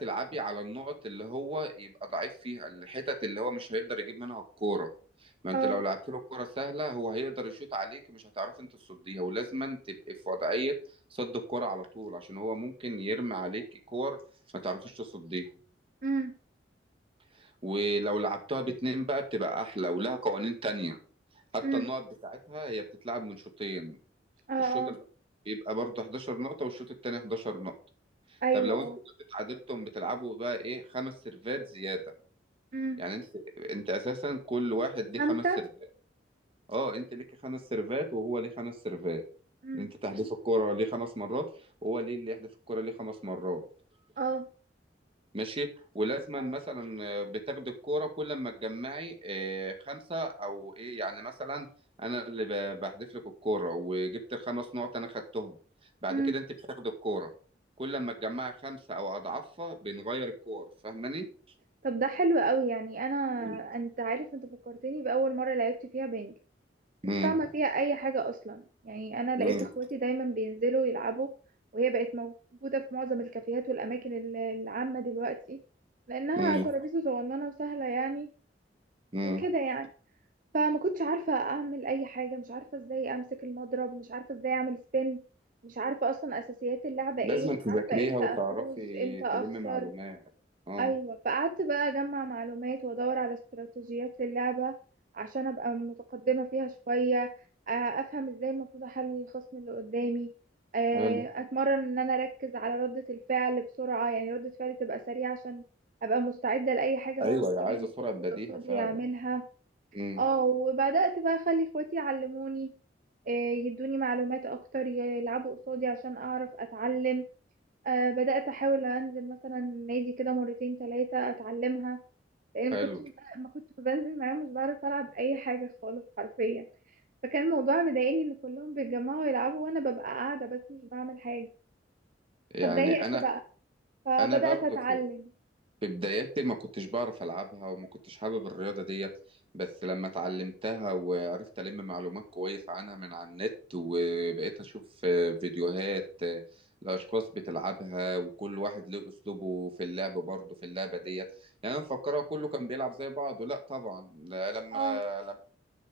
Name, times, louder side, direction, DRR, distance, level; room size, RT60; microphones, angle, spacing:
voice 1, 0.0-4.9 5.2-10.0 10.3-10.7 11.1-14.2 14.6-15.5 17.4-21.0 21.5-24.0 24.6-25.0 25.5-27.7 28.5-28.9 29.3-32.0 33.0-35.4 36.7-39.2 39.7-41.5 41.8-43.6 45.3-45.7 45.9-51.7 52.0-55.6 56.0-56.4 56.8-57.3 57.8-61.2 63.4-63.6 67.0-67.3 69.4-69.7 76.3-76.6 79.1-79.4 87.2-90.2 90.7-90.9 100.9-101.2 107.2-109.0 109.9-110.2 122.7-123.0 132.5-133.2 134.2-134.6 134.9-135.0 135.8-139.1 139.5-146.4 146.8-151.2 151.6-155.4, right 1 dB, 30° right, 5 dB, 2.0 m, -34 dB
voice 2, 16.0-16.4 21.6-21.9 24.5-24.9 28.4-29.0 32.7-33.0 35.2-35.6 39.6-39.9 44.2-44.5 56.1-56.3 61.8-66.3 67.2-71.3 71.7-72.3 72.6-75.6 76.1-78.3 79.2-79.9 80.5-85.2 85.6-89.9 90.8-94.8 95.1-97.3 97.7-100.3 100.7-105.6 106.0-107.9 108.3-109.5 110.2-112.7 113.3-117.3 117.8-122.0 122.5-122.9 123.2-123.5 123.8-126.7 127.2-131.5 132.6-133.4 134.1-135.3 154.7-155.0, right 3 dB, 50° right, 8 dB, 0.7 m, -31 dB
10.5 x 6.3 x 5.1 m, 0.41 s
head